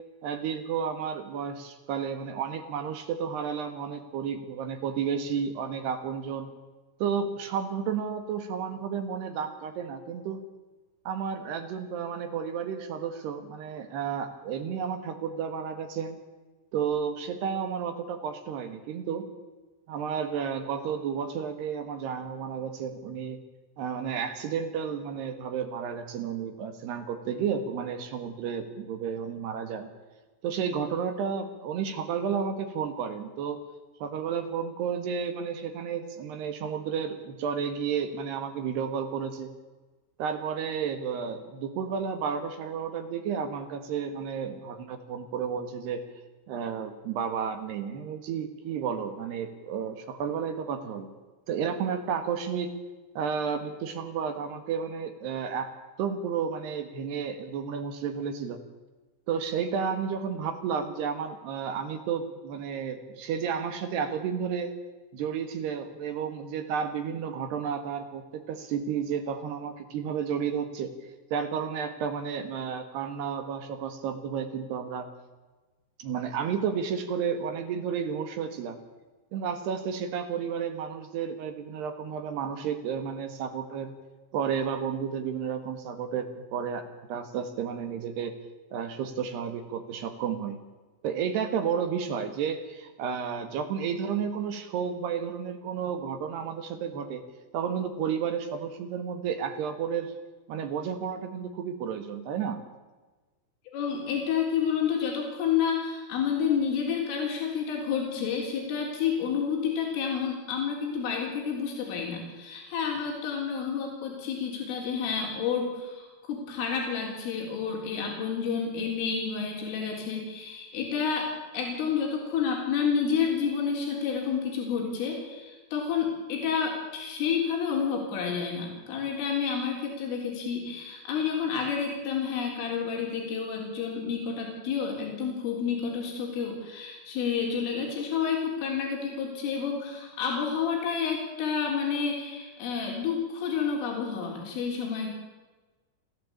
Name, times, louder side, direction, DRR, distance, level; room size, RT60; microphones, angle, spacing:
voice 1, 0.2-6.5 7.0-10.4 11.1-16.2 16.7-19.3 19.9-23.4 23.8-29.9 30.4-33.6 34.0-39.5 40.2-46.0 46.5-51.1 51.5-52.7 53.1-55.7 56.0-58.6 59.3-64.7 65.1-70.9 71.3-75.1 76.0-78.8 79.3-83.9 84.3-86.8 87.1-88.3 88.7-90.6 91.0-97.2 97.5-100.1 100.5-102.6, right 7 dB, 65° right, 8 dB, 3.3 m, -32 dB
voice 2, 103.7-145.1, left 6 dB, 85° left, 0 dB, 6.2 m, -30 dB
27.5 x 15.0 x 8.6 m, 1.3 s
omnidirectional pair, 5.6 m